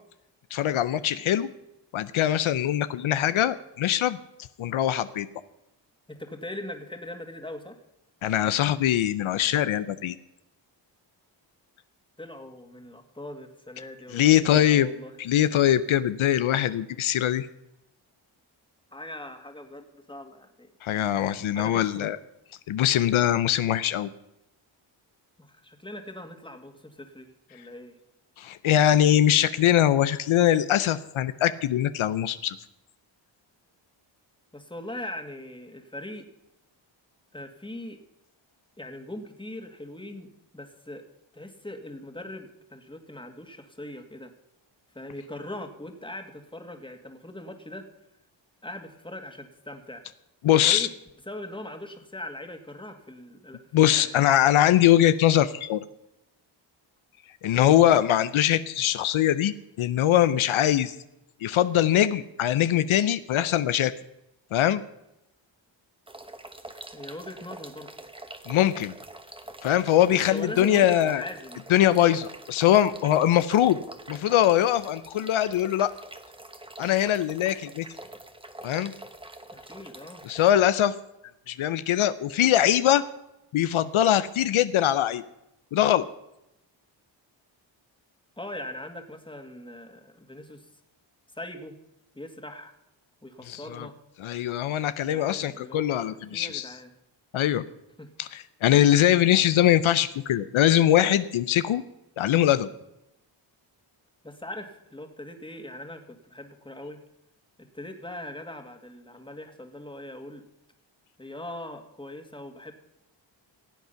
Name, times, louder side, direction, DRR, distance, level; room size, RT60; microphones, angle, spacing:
voice 1, 0.5-1.5 1.9-4.2 4.6-5.3 8.2-10.2 14.1-14.9 15.2-17.5 20.8-22.2 22.7-24.1 28.4-32.6 50.4-50.9 53.7-55.8 57.4-61.0 61.4-63.9 64.5-64.8 68.5-68.9 69.6-71.2 71.7-73.8 74.1-75.9 76.8-77.9 78.6-78.9 80.2-80.9 81.5-83.0 83.5-85.2 85.7-86.1 93.5-93.9 94.2-96.7 97.3-97.6 98.2-101.8 102.2-102.7, left 11 dB, 85° left, 13 dB, 0.7 m, -22 dB
voice 2, 6.1-7.8 12.2-15.2 18.9-20.7 21.5-22.1 25.4-28.0 34.5-36.3 37.3-38.0 38.8-40.3 40.5-41.0 41.3-44.3 44.9-47.9 48.6-50.1 50.5-50.9 51.3-54.3 57.5-57.8 66.9-68.0 70.1-71.6 79.5-80.2 88.4-90.7 91.3-91.7 92.1-92.7 93.2-93.9 95.1-96.9 98.0-98.1 104.2-107.0 107.7-110.4 111.2-112.7, left 1 dB, 10° left, 5 dB, 2.0 m, -40 dB
sound 1, 66.1-80.5, right 1 dB, 10° right, 1.1 m, -45 dB
17.0 x 8.2 x 5.7 m, 0.87 s
cardioid pair, 75°, 47 cm